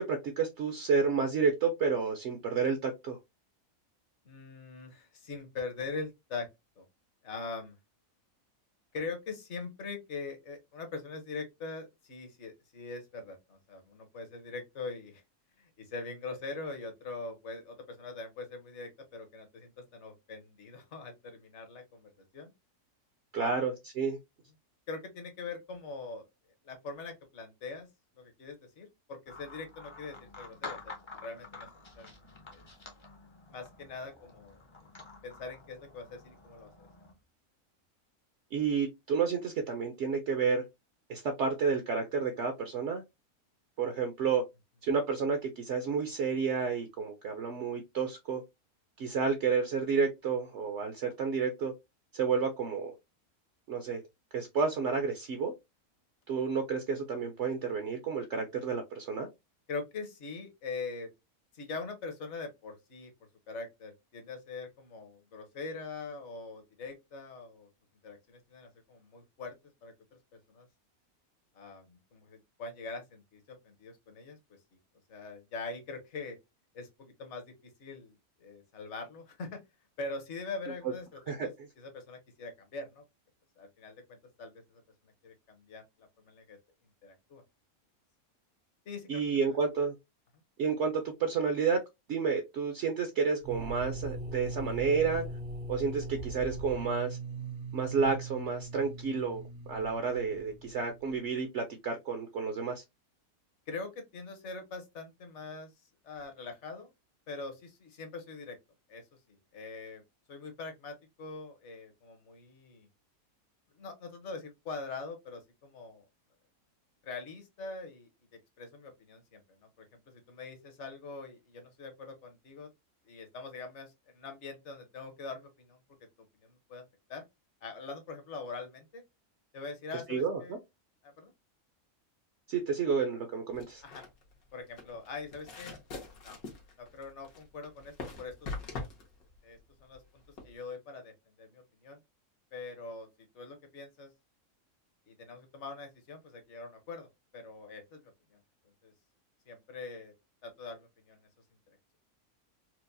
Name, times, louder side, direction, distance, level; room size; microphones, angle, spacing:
voice 1, 0.0-3.2 23.3-24.2 38.5-40.6 41.1-43.0 43.8-44.4 44.8-48.4 49.0-51.7 52.1-52.9 53.7-54.0 54.3-55.5 56.3-59.3 80.8-80.9 81.3-81.5 89.1-89.9 90.6-91.8 92.1-95.2 95.7-97.2 97.7-99.4 99.7-102.8 130.1-130.4 132.5-133.8, right 5 dB, 60° right, 0.8 m, -30 dB
voice 2, 4.2-6.5 6.8-6.9 7.2-7.7 8.9-15.2 15.6-22.5 23.3-23.5 24.9-26.2 26.6-27.9 28.2-30.9 31.2-31.7 31.9-32.2 32.5-32.7 33.5-34.6 35.2-36.9 57.4-57.5 59.7-61.1 61.5-63.1 63.5-67.7 68.0-69.5 69.8-69.9 70.3-70.7 71.5-74.4 75.1-76.4 76.7-77.5 77.8-79.6 80.0-81.5 81.8-83.0 83.6-84.8 85.2-85.8 86.2-86.6 87.0-87.4 88.9-89.2 103.7-105.7 106.0-106.9 107.3-108.6 108.9-109.0 109.3-110.0 110.3-112.9 113.8-116.0 117.0-118.1 118.6-119.4 119.8-122.7 123.0-125.8 126.4-126.8 127.1-127.2 127.6-129.0 129.5-130.6 131.0-131.3 133.8-134.0 134.5-135.8 136.2-136.4 136.8-138.3 138.6-138.7 139.4-140.0 140.4-142.0 142.5-143.1 143.3-144.1 145.1-147.1 147.3-148.1 148.8-148.9 149.5-150.1 150.4-151.2, left 4 dB, 55° left, 1.1 m, -43 dB
sound 1, 29.3-37.1, left 3 dB, 30° left, 0.5 m, -49 dB
sound 2, 93.4-101.2, right 3 dB, 75° right, 1.6 m, -40 dB
sound 3, 133.5-140.5, left 3 dB, 75° left, 1.5 m, -44 dB
4.5 x 2.1 x 2.6 m
omnidirectional pair, 1.5 m